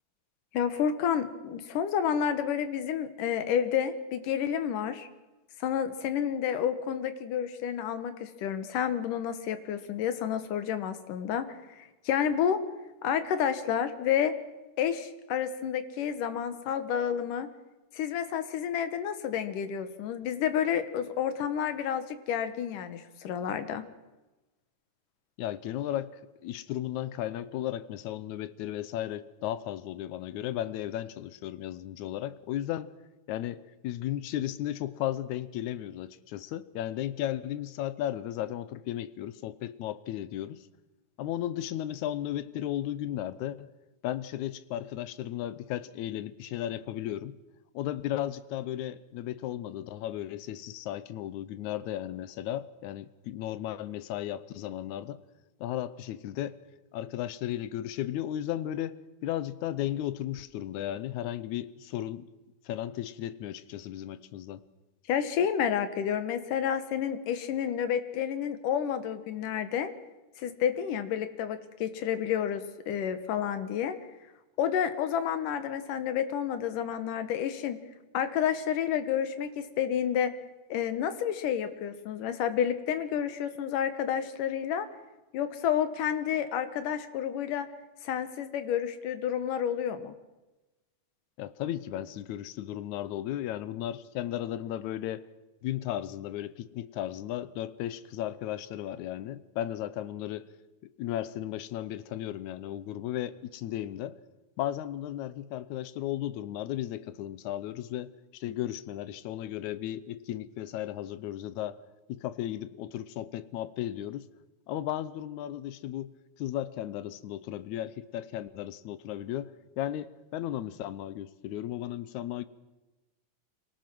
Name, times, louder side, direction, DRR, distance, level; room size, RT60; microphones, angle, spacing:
voice 1, 0.5-5.1 5.6-11.5 11.8-12.6 13.0-14.3 14.8-17.5 17.9-23.9 65.1-69.9 70.4-74.0 74.6-77.8 78.1-80.4 80.7-84.9 85.3-87.7 88.0-90.1, left 9 dB, 90° left, 10 dB, 2.9 m, -30 dB
voice 2, 25.4-32.9 33.3-40.7 41.2-43.7 44.0-47.4 47.7-55.2 55.6-56.6 56.9-62.2 62.7-64.6 91.4-95.3 95.6-100.5 100.8-104.1 104.6-111.8 112.1-114.3 114.7-116.1 116.4-119.5 119.8-122.4, left 12 dB, 75° left, 15 dB, 2.1 m, -35 dB
25.0 x 18.0 x 6.1 m, 1.1 s
omnidirectional pair, 3.6 m